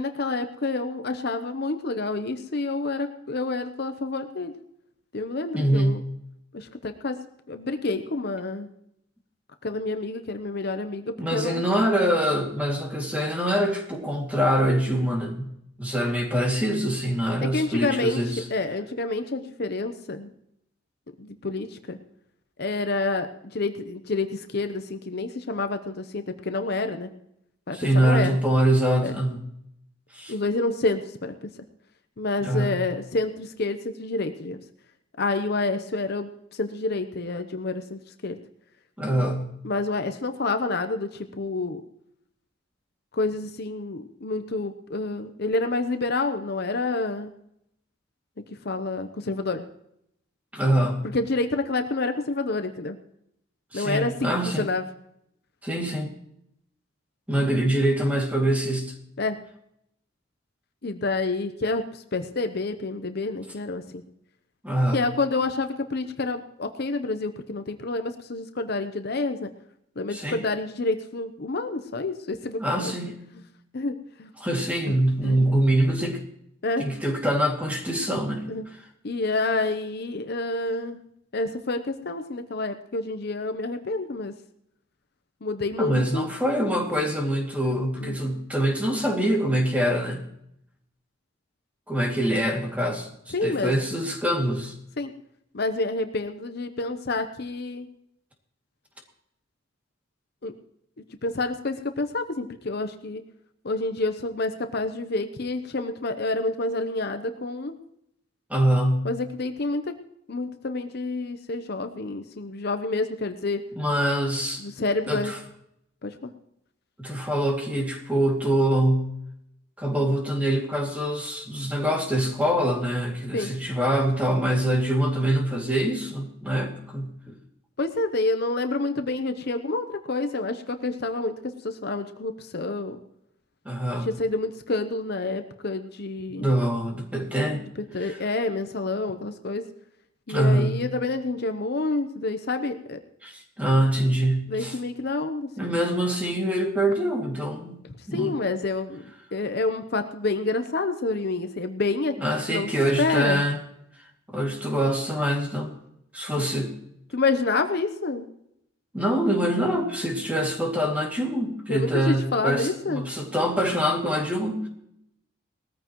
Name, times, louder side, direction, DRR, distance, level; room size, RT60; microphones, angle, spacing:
voice 1, 0.0-4.5 5.1-6.0 6.5-7.2 7.5-8.7 9.6-11.6 17.4-20.3 21.2-22.0 22.6-27.1 27.7-28.4 29.0-29.1 30.3-31.5 32.2-34.6 35.2-38.4 39.6-41.8 43.1-47.3 48.6-49.6 51.1-53.0 53.7-54.3 54.6-54.8 59.2-59.4 60.8-64.0 64.9-69.5 70.0-72.9 73.7-74.3 75.2-75.4 76.6-76.9 78.5-78.6 79.0-81.0 81.3-84.4 85.4-86.3 88.0-88.2 93.3-93.7 95.0-95.1 95.5-97.9 100.4-100.5 101.2-103.2 103.6-107.7 109.0-109.9 110.3-113.6 114.6-115.3 116.0-116.3 123.3-123.5 127.8-133.0 134.0-136.5 137.9-139.7 140.3-143.0 144.5-145.5 148.1-152.2 152.5-152.7 153.0-153.4 157.1-158.3 161.7-163.0, left 3 dB, 55° left, 8 dB, 0.8 m, -28 dB
voice 2, 5.5-6.1 11.2-15.5 15.8-18.5 27.7-29.4 30.1-30.3 32.4-32.8 39.0-39.6 50.5-51.0 53.7-54.7 55.6-56.1 57.3-59.0 64.6-65.0 70.1-70.4 72.6-73.2 74.4-76.2 76.8-78.5 85.8-90.2 91.9-94.7 108.5-109.1 113.7-114.6 115.1-115.4 117.0-119.2 119.8-127.3 133.6-134.1 136.4-137.6 138.0-138.2 140.3-140.8 143.2-144.8 145.6-148.3 152.2-153.6 154.3-155.7 156.1-156.7 158.9-164.7, right 1 dB, 5° right, 1 dB, 2.3 m, -24 dB
19.5 x 14.0 x 3.1 m, 0.75 s
head